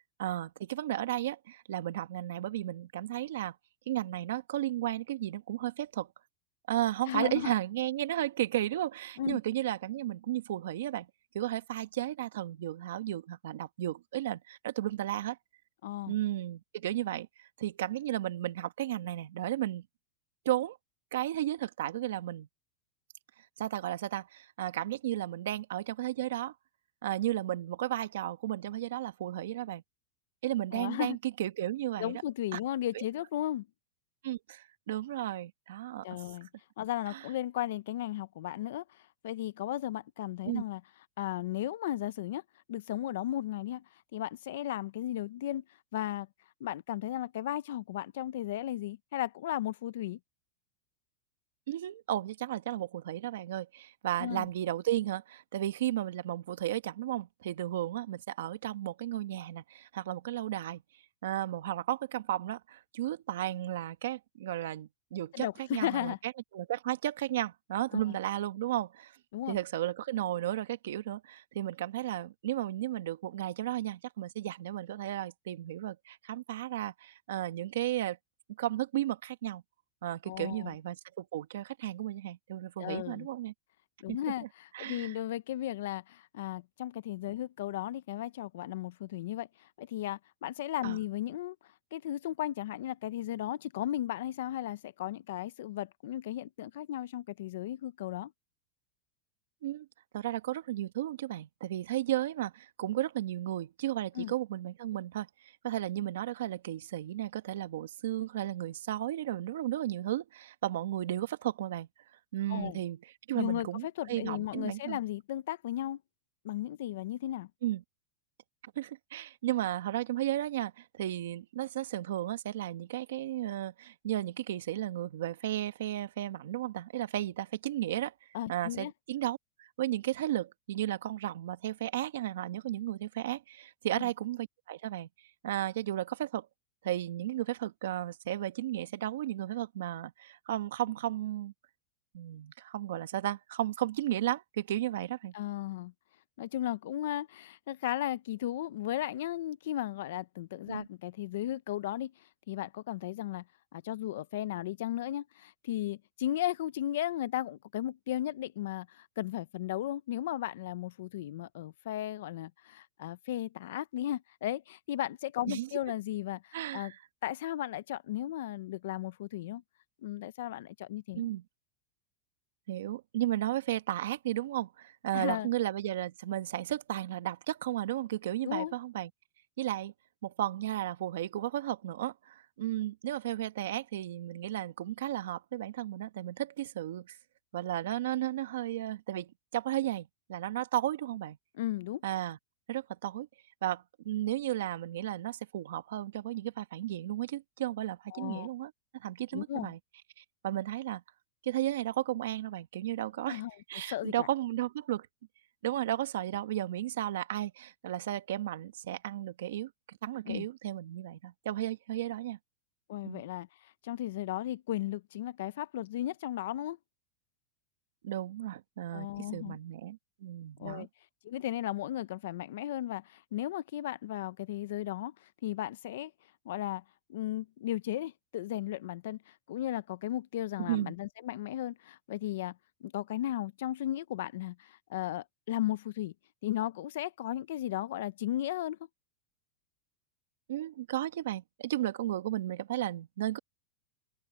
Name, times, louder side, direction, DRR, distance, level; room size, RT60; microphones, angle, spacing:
voice 1, 0.2-3.6 3.9-6.1 6.7-11.1 11.3-15.4 16.1-19.8 20.4-20.8 21.1-22.5 23.6-26.5 27.0-29.8 30.4-32.1 32.5-32.6 32.9-33.0 34.2-36.0 37.1-37.2 40.4-40.6 51.7-60.8 61.2-69.2 69.5-78.2 78.6-79.6 80.0-83.5 84.1-84.5 84.7-85.1 90.8-91.0 99.6-99.9 100.1-111.9 112.3-115.0 117.6-117.8 118.7-128.1 128.5-135.1 135.4-136.5 136.8-141.5 142.1-145.3 150.7-150.9 165.5-165.7 166.5-167.0 171.1-171.4 172.7-179.1 179.6-179.9 180.2-187.2 187.5-191.4 192.0-192.4 192.7-193.3 193.6-199.8 200.2-201.0 201.4-203.4 203.7-205.1 205.6-212.4 213.0-213.2 218.0-220.9 230.6-230.9 240.5-243.4, right 13 dB, 80° right, 1.3 m, -34 dB
voice 2, 7.1-7.5 9.2-9.4 15.8-16.2 30.7-31.2 32.0-33.7 36.0-36.5 36.8-38.8 39.2-40.8 41.2-42.4 42.7-43.8 44.1-45.6 45.9-46.3 46.6-50.2 54.2-54.5 65.3-66.2 67.9-68.0 69.3-69.6 80.3-80.7 82.8-83.3 84.0-89.5 89.8-91.6 91.9-98.3 104.2-104.3 112.5-112.8 113.3-116.0 116.4-117.5 128.3-128.9 134.0-134.1 145.3-145.9 146.4-152.1 152.5-153.4 153.7-166.9 167.2-169.6 170.0-171.3 175.1-175.5 178.4-178.7 191.5-192.0 198.1-198.5 199.3-199.7 203.3-203.5 203.9-204.3 210.3-210.5 212.9-213.5 213.8-216.8 218.9-219.6 220.6-220.9 221.2-226.1 226.4-226.8 227.1-232.6 232.8-236.1 236.4-238.8, left 13 dB, 70° left, 0.8 m, -35 dB
open air
supercardioid pair, 165°, 0 cm